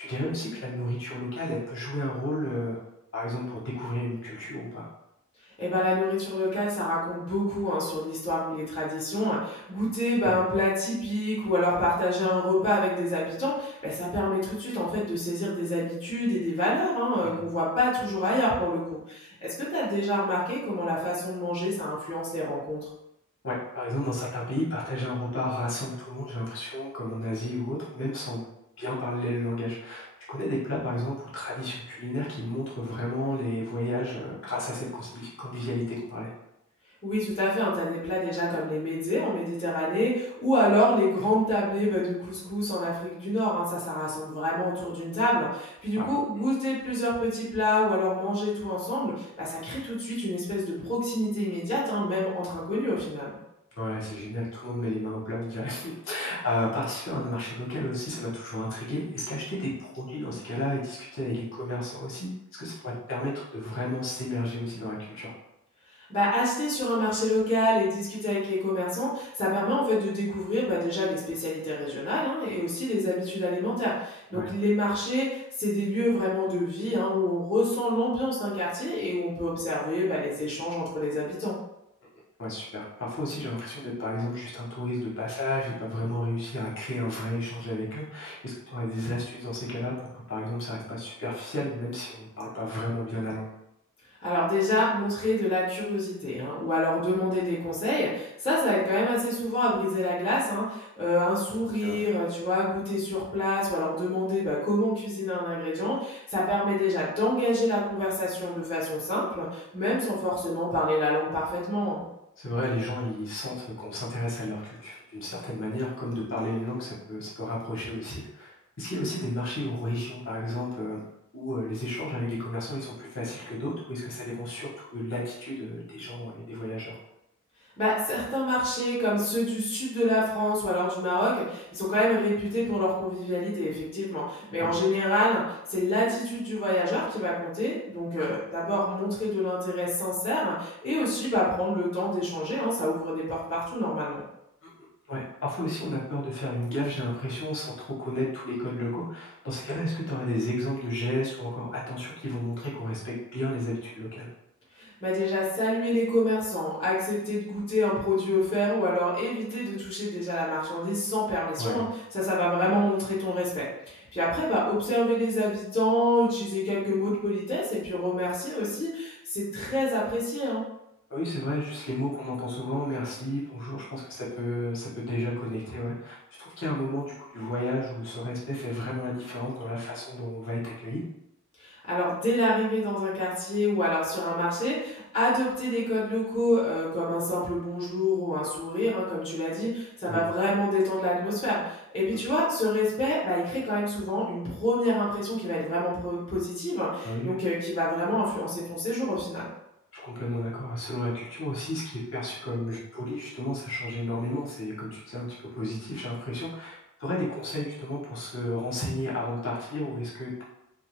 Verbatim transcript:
Tu dirais aussi que la nourriture locale, elle peut jouer un rôle, heu, par exemple pour découvrir une culture ou pas? Et ben, la nourriture locale, ça raconte beaucoup, hein, sur l'histoire ou les traditions. Goûter, bah, Ouais, un plat typique ou alors partager un repas avec des habitants, bah, ça permet tout de suite, en fait, de saisir des habitudes et des valeurs, hein, heu, ouais. qu'on voit pas toujours ailleurs, pour le coup. Est-ce que tu as déjà remarqué comment la façon de manger, ça influence les rencontres? Ouais, par exemple, dans certains pays, partager un repas rassemble tout le monde, j'ai l'impression, comme en Asie ou autre, même sans bien parler le langage. Tu connais des plats, par exemple, ou traditions culinaires qui montrent vraiment les voyages, heu, grâce à cette convivi convivialité qu'on parlait? Oui, tout à fait, hein, tu as des plats déjà comme les médzés en Méditerranée ou alors les grandes tablées, bah, de couscous en Afrique du Nord, hein. Ça, ça rassemble vraiment autour d'une table. Puis du Ah, coup, goûter plusieurs petits plats ou alors manger tout ensemble, bah, ça crée tout de suite une espèce de proximité immédiate, hein, même entre inconnus au final. ouais, c'est génial, tout le monde met les mains au plat, on dirait. Heu, participer à un marché local aussi, ça m'a toujours intrigué. Est-ce qu'acheter des produits dans ces cas-là et discuter avec les commerçants aussi, est-ce que ça pourrait te permettre de vraiment s'émerger aussi dans la culture? Bah, acheter sur un marché local et discuter avec les commerçants, ça permet en fait de découvrir, bah, déjà les spécialités régionales, hein, et aussi les habitudes alimentaires. Donc Ouais, les marchés, c'est des lieux vraiment de vie, hein, où on ressent l'ambiance d'un quartier et où on peut observer, bah, les échanges entre les habitants. ouais, super. Parfois aussi, j'ai l'impression d'être, par exemple, juste un touriste de passage et pas vraiment réussir à créer un vrai échange avec eux. Est-ce que tu aurais des astuces dans ces cas-là pour que, par exemple, ça reste pas superficiel, même si on ne parle pas vraiment bien la langue? Alors déjà, montrer de la curiosité, hein, ou alors demander des conseils, ça, ça aide quand même assez souvent à briser la glace, hein. Heu, un C'est vrai. sourire, tu vois, goûter sur place ou alors demander, bah, comment cuisiner un ingrédient, ça permet déjà d'engager la conversation de façon simple, même sans forcément parler la langue parfaitement, hein. C'est vrai, les gens, ils sentent qu'on s'intéresse à leur culture d'une certaine manière, comme de parler une langue, ça peut ça peut rapprocher aussi. Est-ce qu'il y a aussi des marchés ou régions, par exemple, heu, où, heu, les échanges avec les commerçants, ils sont plus faciles que d'autres? Ou est-ce que ça dépend surtout de l'attitude, heu, des gens et des voyageurs? Bah, certains marchés, comme ceux du sud de la France ou alors du Maroc, ils sont quand même réputés pour leur convivialité, effectivement. Mais en Ouais, général, c'est l'attitude du voyageur qui va compter. Donc, euh, d'abord, montrer de l'intérêt sincère et aussi bah, prendre le temps d'échanger, hein, ça ouvre des portes partout normalement. ouais. Parfois aussi, on a peur de faire une gaffe, j'ai l'impression, sans trop connaître tous les codes locaux. Dans ces cas-là, est-ce que tu aurais des exemples de gestes ou encore attention qui vont montrer qu'on respecte bien les habitudes locales? Bah déjà, saluer les commerçants, accepter de goûter un produit offert ou alors éviter de toucher déjà la marchandise sans permission, Ouais. hein. Ça, ça va vraiment montrer ton respect. Puis après, bah, observer les habitants, utiliser quelques mots de politesse et puis remercier aussi, c'est très apprécié, hein. Ah oui, c'est vrai, juste les mots qu'on entend souvent, merci, bonjour, je pense que ça peut ça peut déjà connecter, ouais. Je trouve qu'il y a un moment du coup du voyage où ce respect fait vraiment la différence dans la façon dont on va être accueilli. Alors, dès l'arrivée dans un quartier ou alors sur un marché, adopter des codes locaux euh, comme un simple bonjour ou un sourire, hein, comme tu l'as dit, ça va Ouais. vraiment détendre l'atmosphère. Et puis, tu vois, ce respect, bah, il crée quand même souvent une première impression qui va être vraiment pro- positive, hein, Ah oui, donc euh, qui va vraiment influencer ton séjour au final. je suis complètement d'accord. Selon la culture aussi, ce qui est perçu comme ju poli, justement, ça change énormément. C'est comme tu disais, un petit peu positif, j'ai l'impression. Tu aurais des conseils justement pour se renseigner avant de partir ou est-ce que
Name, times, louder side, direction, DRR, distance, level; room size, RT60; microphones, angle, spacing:
voice 1, 0.0-2.8 3.1-4.9 10.2-10.4 17.2-17.4 23.4-28.5 28.8-36.3 46.0-46.1 53.8-62.3 62.6-65.3 74.3-74.5 82.4-93.5 101.8-102.0 112.4-118.5 118.8-121.0 121.3-127.0 134.6-134.7 138.2-138.3 144.6-144.7 145.1-154.3 161.6-161.8 171.1-181.0 190.1-190.2 197.0-197.4 200.0-201.8 202.1-210.4, left 1 dB, 70° left, -5 dB, 0.8 m, -32 dB
voice 2, 5.6-22.8 37.0-53.4 66.1-81.5 94.2-112.0 127.8-144.2 154.8-161.9 162.1-170.6 181.6-199.5, left 1 dB, 30° left, -7 dB, 0.8 m, -27 dB
2.3 x 2.3 x 3.0 m, 0.84 s
head